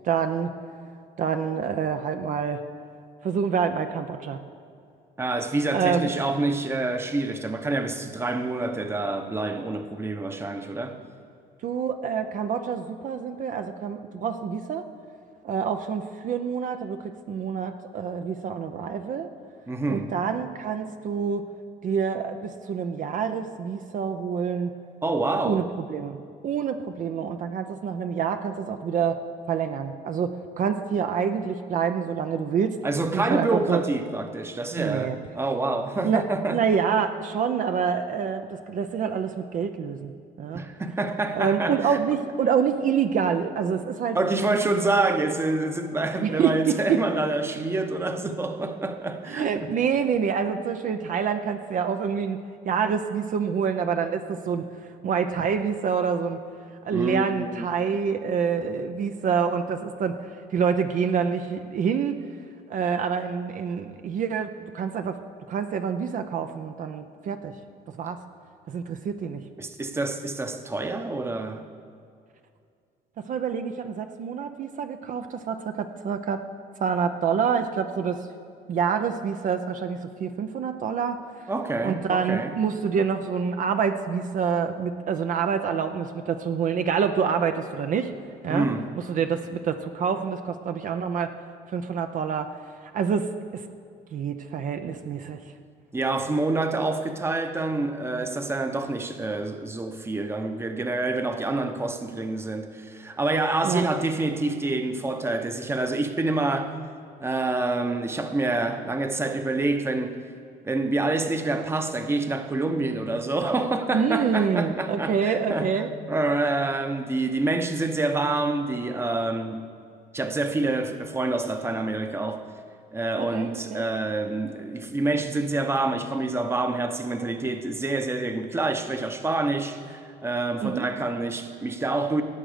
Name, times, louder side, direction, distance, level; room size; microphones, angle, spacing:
voice 1, 0.0-0.5 1.2-2.6 3.2-4.4 5.7-6.1 11.6-14.8 15.4-19.3 19.9-21.5 21.8-24.7 25.4-25.6 25.9-29.2 29.5-32.8 33.1-33.8 34.8-35.2 36.0-36.2 36.5-40.6 41.3-44.2 46.2-47.0 49.3-54.7 55.0-56.4 56.8-62.2 62.7-65.2 65.5-67.5 68.0-68.2 68.7-69.4 73.2-76.4 76.8-78.3 78.7-81.5 81.8-88.1 88.4-88.7 89.1-91.3 91.7-92.5 92.9-93.6 94.1-95.4 103.6-103.9 113.9-115.9 123.2-123.8 130.6-130.9, right 6 dB, 50° right, 0.6 m, -27 dB
voice 2, 5.2-11.0 19.7-20.1 25.0-25.7 32.8-36.6 40.5-42.0 44.1-49.7 56.9-57.7 69.6-71.7 81.5-82.6 88.5-88.9 95.9-106.8 107.2-110.2 110.6-119.6 120.1-122.5 122.9-132.2, right 2 dB, 15° right, 0.9 m, -27 dB
17.5 x 7.7 x 5.1 m
cardioid pair, 110°, 17 cm